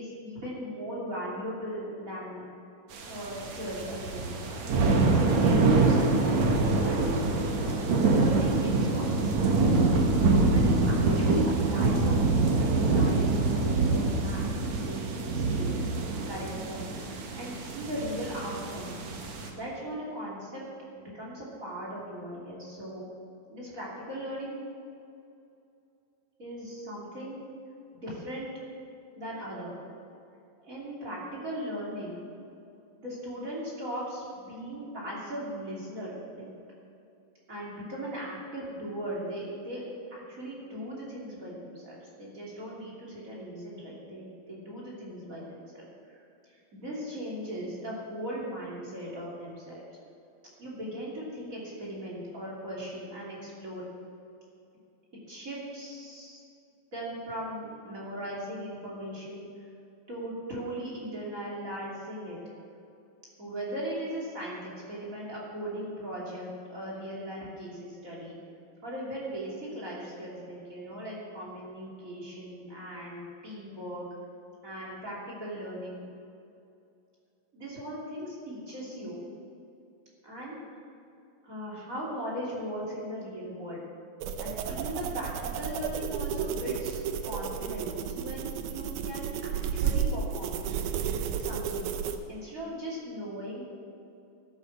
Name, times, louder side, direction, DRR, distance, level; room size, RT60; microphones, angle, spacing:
voice 1, 0.0-2.4 3.0-4.3 5.1-7.0 7.6-9.7 10.5-15.9 16.3-19.0 19.5-20.6 20.9-23.0 23.5-24.6 26.4-27.4 28.0-28.5 29.1-29.7 30.6-32.3 33.0-36.5 37.5-39.8 40.1-46.2 46.5-49.8 50.6-53.8 55.3-56.4 56.9-59.5 60.1-62.4 63.4-64.6 64.9-68.4 68.8-74.0 74.6-76.1 77.5-79.2 80.2-80.5 81.4-83.8 84.4-90.6 91.4-91.9 92.3-93.6, equal, 25° right, -6 dB, 2.9 m, -38 dB
sound 1, 2.9-19.5, right 3 dB, 60° right, 2.0 m, -25 dB
sound 2, 84.2-92.2, right 7 dB, 80° right, 1.7 m, -32 dB
14.5 x 8.6 x 6.1 m, 2.6 s
omnidirectional pair, 4.4 m